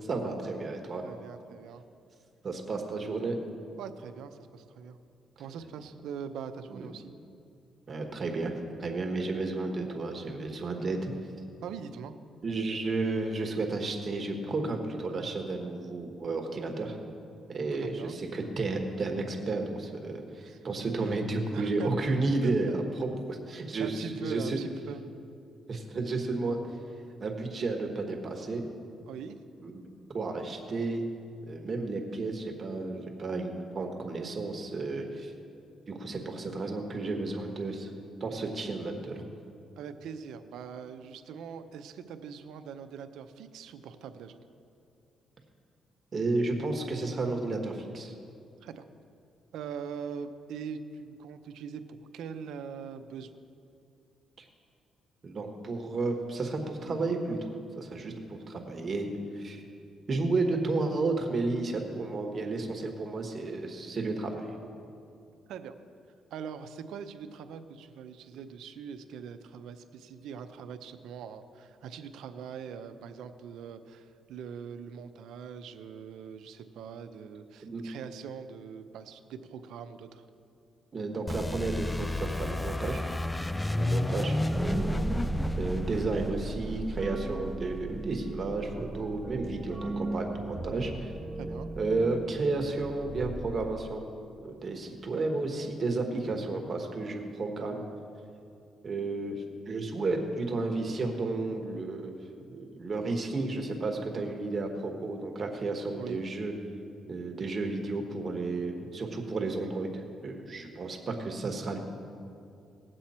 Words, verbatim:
Ça va très bien, et Très toi? bien, très bien. Ça se passe ta journée? Ouais, très bien, ça se passe très bien. Comment ça se passe, euh, bah, ta journée aussi? Euh, très bien, très bien, mais j'ai besoin de toi, j'ai besoin d'aide. Ah oui, dites-moi. Je, je souhaite acheter, je programme plutôt l'achat d'un nouveau euh, ordinateur. Et je D'accord. sais que tu es, un expert dans ce, dans ce domaine, du coup, j'ai aucune idée à propos. Je, Un petit je, peu, un petit sais, peu. j'ai seulement un budget à ne pas dépasser Oui. pour acheter, euh, même les pièces, j'ai pas, j'ai pas une grande connaissance. Euh, du coup, c'est pour cette raison que j'ai besoin de ton soutien maintenant. Avec plaisir. Bah, justement, est-ce que tu as besoin d'un ordinateur fixe ou portable déjà? Et je pense que ce sera un ordinateur fixe. Très bien. Euh, et tu comptes l'utiliser pour quel euh, besoin? Donc, pour, euh, ça sera pour travailler plutôt. Ça sera juste pour travailler. Jouer de temps à autre, mais l'initial pour moi, bien l'essentiel pour moi, c'est, c'est le travail. Très bien. Alors, c'est quoi le type de travail que tu vas utiliser dessus? Est-ce qu'il y a un travail spécifique, un travail tout simplement, un, un type de travail, euh, par exemple le, le- le montage, euh, je sais pas, de, de création de bah, des programmes ou d'autres? Euh, Donc, la première des choses, ça sera le montage. Le montage, euh, euh, design aussi, création de- des images, photos, même vidéos, donc on parle de montage. Très bien. Euh, création, bien programmation des sites web aussi, des applications, parce que je programme. Euh, je souhaite plutôt investir dans le, le risking. Je ne sais pas ce que tu as une idée à propos. Donc la création des Oui. jeux, euh, des jeux vidéo pour les, surtout pour les Android. Euh, je pense pas que ça sera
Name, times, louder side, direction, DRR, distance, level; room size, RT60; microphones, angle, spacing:
voice 1, 0.0-1.0 2.4-3.4 6.7-6.9 7.9-8.5 8.8-11.1 12.4-17.0 17.5-24.6 25.7-26.6 27.2-28.6 29.6-29.7 30.1-31.1 31.5-35.3 35.9-37.9 38.2-39.2 46.1-48.1 55.2-57.4 57.8-59.1 59.3-59.6 60.1-64.5 77.6-77.8 80.9-83.0 83.7-85.0 85.6-91.1 91.5-94.0 94.4-97.8 98.8-102.1 102.5-106.5 107.1-111.8, right 3 dB, 40° right, 2 dB, 1.5 m, -32 dB
voice 2, 1.0-1.8 3.8-5.0 5.4-7.1 11.6-12.2 17.7-18.2 20.4-20.6 21.0-21.1 21.5-21.9 22.4-22.8 23.8-25.0 29.1-29.4 39.8-44.4 48.6-48.9 49.5-53.3 65.5-65.7 66.3-80.2 83.4-83.6 91.3-91.7 106.0-106.2, right 7 dB, 80° right, 9 dB, 0.7 m, -42 dB
sound 1, 81.3-87.8, left 1 dB, 15° left, 0.3 m, -32 dB
sound 2, 84.5-94.2, right 2 dB, 15° right, 0.7 m, -37 dB
19.0 x 7.7 x 4.4 m, 2.5 s
cardioid pair, 90°, 0 cm